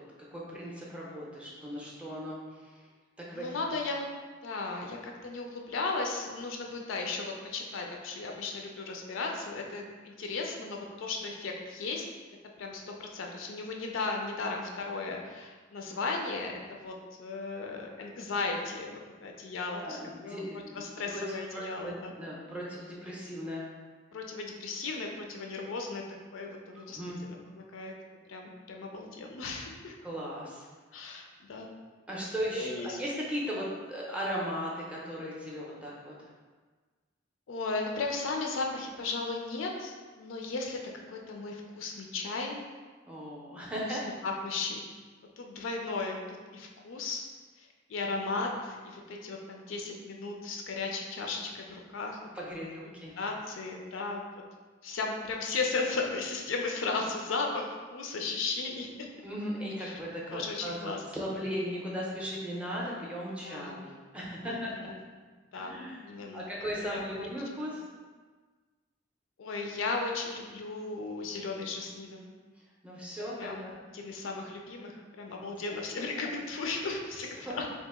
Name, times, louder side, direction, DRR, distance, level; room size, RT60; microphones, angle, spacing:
voice 1, 0.3-2.7 3.2-3.8 19.8-21.2 21.5-23.6 26.9-27.2 30.0-30.7 32.1-36.3 43.1-44.0 52.4-53.1 59.2-64.9 65.5-66.1 66.3-67.8 72.8-73.8 75.5-75.7 77.2-77.6, equal, 5° right, -4 dB, 0.5 m, -37 dB
voice 2, 3.3-4.1 4.4-12.1 12.6-20.4 20.7-22.1 24.1-26.0 26.3-27.9 28.3-29.9 30.9-31.7 32.5-33.0 37.5-40.8 41.1-42.6 43.8-44.8 45.4-47.2 47.6-52.2 52.5-52.7 53.2-54.2 54.8-58.9 59.8-59.9 60.3-61.0 63.4-63.8 64.4-64.9 65.5-65.7 66.0-66.5 66.9-67.3 69.4-72.3 73.4-77.7, left 3 dB, 70° left, 1 dB, 0.4 m, -36 dB
2.8 x 2.4 x 3.5 m, 1.4 s
head